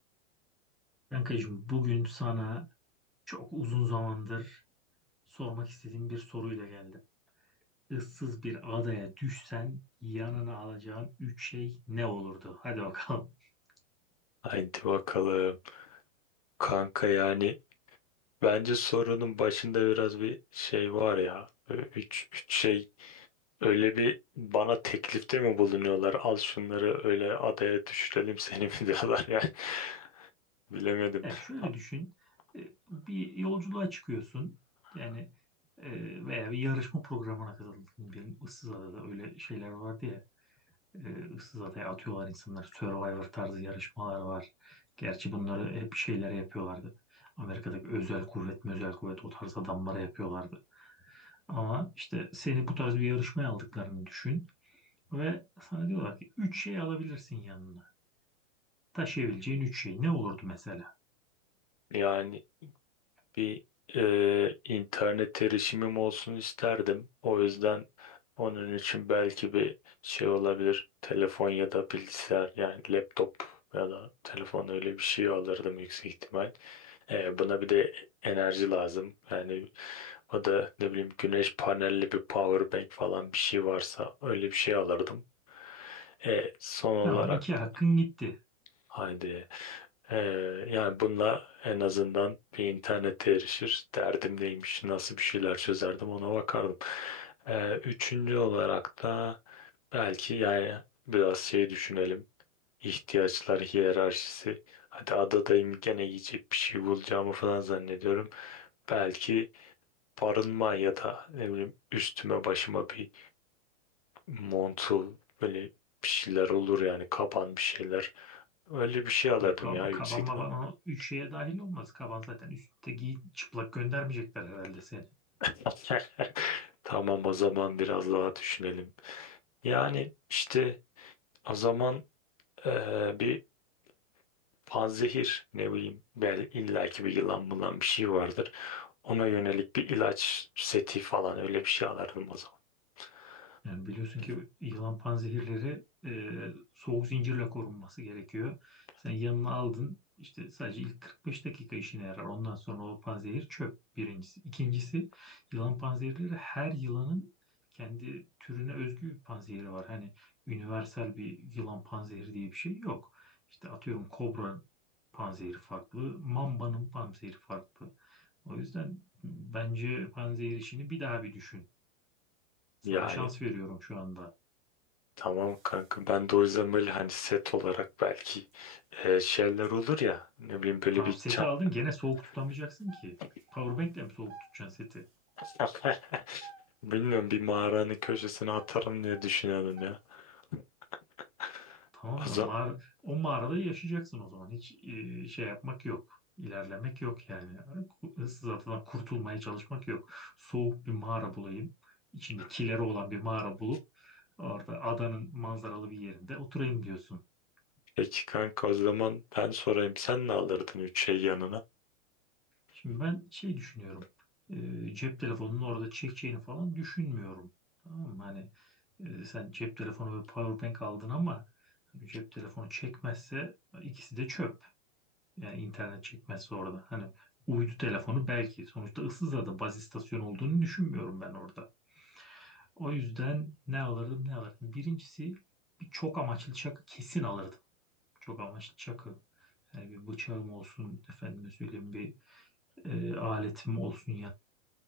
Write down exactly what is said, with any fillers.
Kankacığım bugün sana çok uzun zamandır sormak istediğim bir soruyla geldim. Issız bir adaya düşsen yanına alacağın üç şey ne olurdu? Hadi bakalım. Haydi bakalım. Kanka yani bence sorunun başında biraz bir şey var ya. Böyle Üç, üç şey öyle bir bana teklifte mi bulunuyorlar? Al şunları öyle adaya düşürelim seni mi diyorlar yani. Bilemedim. Yani şöyle düşün. e, Bir yolculuğa çıkıyorsun. Yani e, veya bir yarışma programına katıldın. Bir ıssız adada öyle şeyler vardı ya. E, ıssız adaya atıyorlar insanlar. Survivor tarzı yarışmalar var. Gerçi bunları hep şeylere yapıyorlardı. Amerika'daki özel kuvvet mi özel kuvvet o tarz adamlara yapıyorlardı. Ama işte seni bu tarz bir yarışmaya aldıklarını düşün ve sana diyorlar ki üç şey alabilirsin yanına. Taşıyabileceğin üç şey ne olurdu mesela? Yani bir e, internet erişimim olsun isterdim. O yüzden onun için belki bir şey olabilir. Telefon ya da bilgisayar yani laptop ya da telefon öyle bir şey alırdım yüksek ihtimal. E, buna bir de enerji lazım. Yani o da ne bileyim güneş panelli bir power bank falan bir şey varsa öyle bir şey alırdım. E, son Tamam, olarak iki hakkın gitti. haydi e, yani bununla en azından bir internete erişir. Derdim neymiş, nasıl bir şeyler çözerdim ona bakardım. E, üçüncü olarak da belki yani biraz şey düşünelim. İhtiyaçlar hiyerarşisi. Hadi adadayım gene yiyecek bir şey bulacağımı falan zannediyorum. Belki barınma ya da ne bileyim üstüme başıma bir montu böyle bir şeyler olur yani kapan bir şeyler. Öyle bir şey Yok alırdım ya ama yüksek kaban ihtimal. baban o üç şeye dahil olmaz. Kaban zaten üstte giy çıplak göndermeyecekler herhalde seni. Tamam o zaman biraz daha düşünelim. Yani işte o zaman eee, bir panzehir ne bileyim belki illaki bir yılan bulan bir şey vardır. Ona yönelik bir ilaç seti falan öyle bir şey alırdım o zaman. Yani biliyorsun ki yılan panzehirleri e, soğuk zincirle korunması gerekiyor. Sen yanına aldın işte sadece ilk kırk beş dakika işine yarar. Ondan sonra o panzehir çöp birincisi. İkincisi yılan panzehirleri her yılanın kendi türüne özgü bir panzehiri var. Hani universal bir yılan panzehiri diye bir şey yok. İşte atıyorum kobra panzehiri farklı, mambanın panzehiri farklı. O yüzden bence panzehir işini bir daha bir düşün. Sana Yani şans veriyorum şu anda. tamam kanka ben de o yüzden böyle hani set olarak belki eee, şeyler olur ya ne bileyim böyle Tamam bir seti çan. aldın gene soğuk tutamayacaksın ki. Powerbank'le mi soğuk tutacaksın seti? Bilmiyorum bir mağaranın köşesine atarım diye düşünüyorum ya. O Tamam da zaman mağara, o mağarada yaşayacaksın o zaman. Hiç e, şey yapmak yok. İlerlemek yok yani. Issız adadan kurtulmaya çalışmak yok. Soğuk bir mağara bulayım. İçinde kileri olan bir mağara bulup orada adanın manzaralı bir yerinde oturayım diyorsun. peki kanka o zaman ben sorayım sen ne alırdın üç şey yanına? Şimdi ben şey düşünüyorum. e, cep telefonunun orada çekeceğini falan düşünmüyorum. Tamam mı? Hani e, sen cep telefonu ve powerbank aldın ama hani cep telefonu çekmezse ikisi de çöp. Yani internet çekmezse orada. Hani uydu telefonu belki. Sonuçta ıssız ada baz istasyon olduğunu düşünmüyorum ben orada. O yüzden ne alırdım ne alırdım. Birincisi bir çok amaçlı çakı kesin alırdım. Çok amaçlı çakı. Yani bir bıçağım olsun efendime söyleyeyim bir e, aletim olsun ya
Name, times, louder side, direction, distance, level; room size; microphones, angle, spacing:
voice 1, 1.1-2.7 3.3-4.6 5.3-7.0 7.9-13.3 31.2-32.1 32.5-34.6 34.9-35.3 35.8-40.2 40.9-57.9 58.9-60.9 87.0-88.4 119.4-125.1 143.6-157.3 157.7-163.3 163.6-164.6 165.1-171.6 172.9-174.3 180.9-183.2 183.5-185.0 191.9-196.0 196.4-207.2 212.7-214.1 214.5-217.5 217.8-218.7 219.0-221.4 221.9-224.7 225.4-231.7 231.9-235.4 235.8-237.6 238.3-239.2 239.7-242.5 242.8-244.3, left 2 dB, ahead, 0.7 m, -37 dB
voice 2, 14.4-16.0 16.6-17.5 18.4-23.3 23.6-30.3 30.7-31.4 61.9-62.7 63.4-63.6 63.9-69.7 70.0-85.2 85.5-87.4 88.9-100.8 101.1-102.2 102.8-109.7 110.2-113.3 114.3-115.7 116.0-120.2 125.4-129.4 129.6-131.1 131.4-132.0 132.6-133.4 134.7-142.5 143.0-143.6 172.8-173.3 175.2-181.5 185.4-186.5 186.8-190.6 191.4-191.8 192.2-192.5 202.4-202.5 208.0-211.6, left 7 dB, 30° left, 0.4 m, -31 dB
sound 1, 175.4-181.5 181.9-182.0 182.3-184.6 184.9-185.6 185.9-186.7 187.0-189.4 189.7-190.1, right 5 dB, 35° right, 1.6 m, -54 dB
4.5 x 3.9 x 2.4 m
hypercardioid pair, 160°, 40 cm